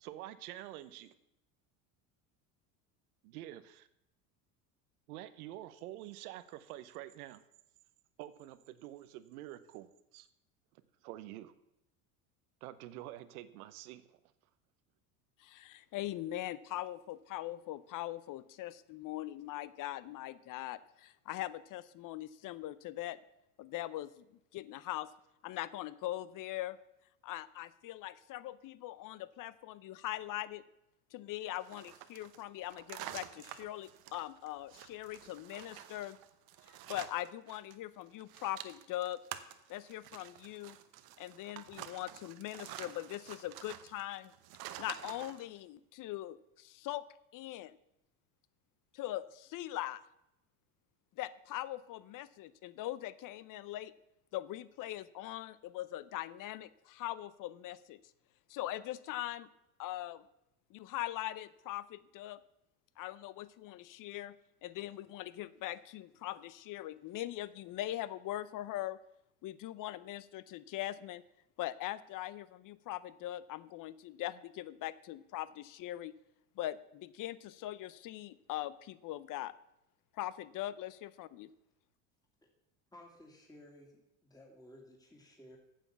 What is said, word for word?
So I challenge you, give. Let your holy sacrifice right now open up the doors of miracles for you. Doctor Joy, I take my seat. Amen. Powerful, powerful, powerful testimony. My God, my God. I have a testimony similar to that. That was getting a house. I'm not going to go there. I, I feel like several people on the platform you highlighted to me. I want to hear from you. I'm going to give it back to Shirley, um, uh, Sherry to minister. But I do want to hear from you, Prophet Doug. Let's hear from you. And then we want to minister. But this is a good time not only to soak in, to Selah, that powerful message. And those that came in late, the replay is on. It was a dynamic, powerful message. So at this time, uh, you highlighted Prophet Doug. I don't know what you want to share. And then we want to give it back to Prophet Sherry. Many of you may have a word for her. We do want to minister to Jasmine. But after I hear from you, Prophet Doug, I'm going to definitely give it back to Prophet Sherry. But begin to sow your seed, uh, people of God. Prophet Doug, let's hear from you. Prophet Sherry, that word that you shared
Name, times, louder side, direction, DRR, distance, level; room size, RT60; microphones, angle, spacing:
voice 1, 0.0-1.1 3.2-3.9 5.1-7.4 8.2-10.3 10.7-11.5 12.6-14.2, right 14 dB, 80° right, 14 dB, 0.9 m, -47 dB
voice 2, 15.4-23.2 23.6-24.3 24.5-25.1 25.4-26.8 27.2-30.6 31.1-36.2 36.7-39.2 39.7-40.8 41.2-44.3 44.8-47.0 47.3-47.8 48.9-50.0 51.2-53.9 54.3-58.0 58.5-59.5 59.8-60.2 60.7-62.4 63.0-64.4 64.6-69.0 69.4-71.2 71.6-76.1 76.6-79.5 80.1-81.5, left 14 dB, 45° left, 17 dB, 0.7 m, -41 dB
sound 1, 31.6-37.8 38.0-45.5, right 12 dB, 55° right, 1.0 m, -49 dB
voice 3, 82.9-85.6, left 1 dB, 10° left, 0 dB, 2.4 m, -56 dB
8.9 x 7.1 x 7.0 m, 0.84 s
hypercardioid pair, 90°, 44 cm